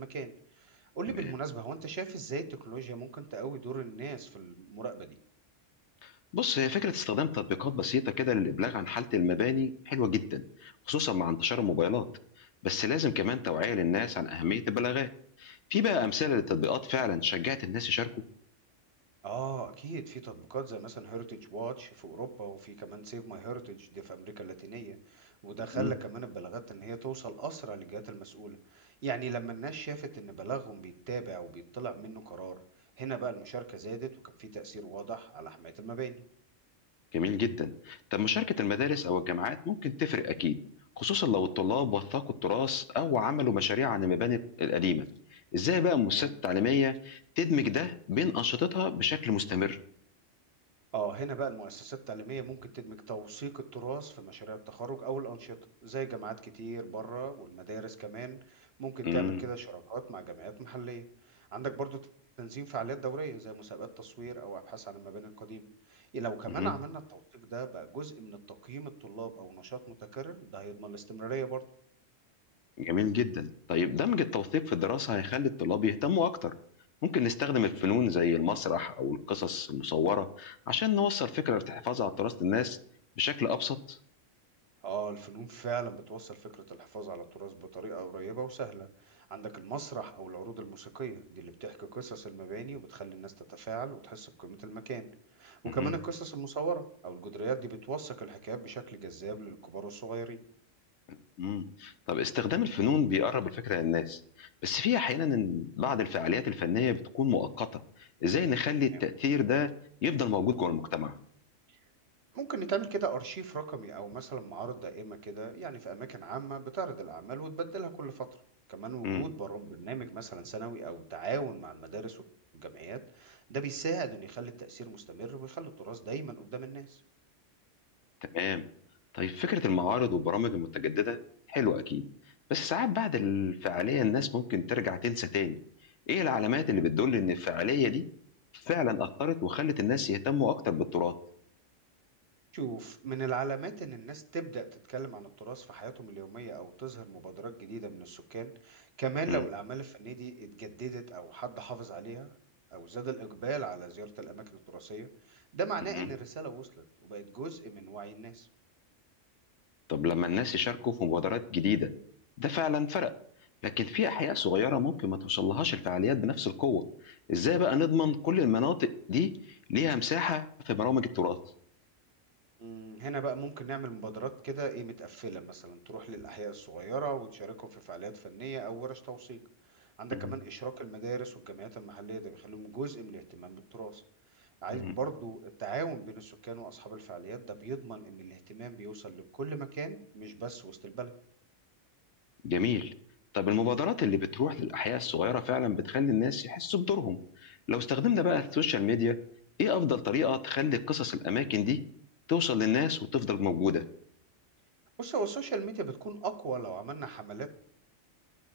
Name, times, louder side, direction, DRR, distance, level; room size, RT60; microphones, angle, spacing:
voice 1, 0.0-5.2 11.5-11.7 16.3-16.4 19.2-32.6 33.0-36.2 46.1-46.3 50.9-62.0 62.4-71.6 77.5-77.7 84.8-95.1 95.3-100.4 108.9-109.0 112.3-118.3 118.7-122.3 122.5-127.0 136.6-136.8 142.5-152.4 152.7-156.7 157.0-158.5 168.0-168.1 172.6-179.4 179.7-184.0 184.3-191.1 198.2-198.4 205.0-207.5, right 5 dB, 55° right, 11 dB, 1.1 m, -39 dB
voice 2, 6.0-12.1 12.4-15.1 15.4-18.1 25.7-25.9 37.1-40.6 41.0-45.0 45.5-49.8 59.0-59.4 66.6-66.7 72.8-76.5 77.0-82.8 83.2-84.0 95.8-95.9 101.1-107.8 108.2-109.7 110.0-111.1 119.0-119.2 128.3-128.6 129.1-131.2 131.5-132.0 132.5-135.6 136.1-138.0 138.7-141.1 149.3-149.4 156.0-156.1 159.9-161.9 162.4-163.1 163.6-169.3 169.7-171.4 180.1-180.3 184.8-184.9 192.4-192.9 193.3-199.2 199.6-201.8 202.3-203.8, left 7 dB, 65° left, 12 dB, 1.0 m, -29 dB
12.5 x 5.2 x 7.1 m, 0.65 s
omnidirectional pair, 1.3 m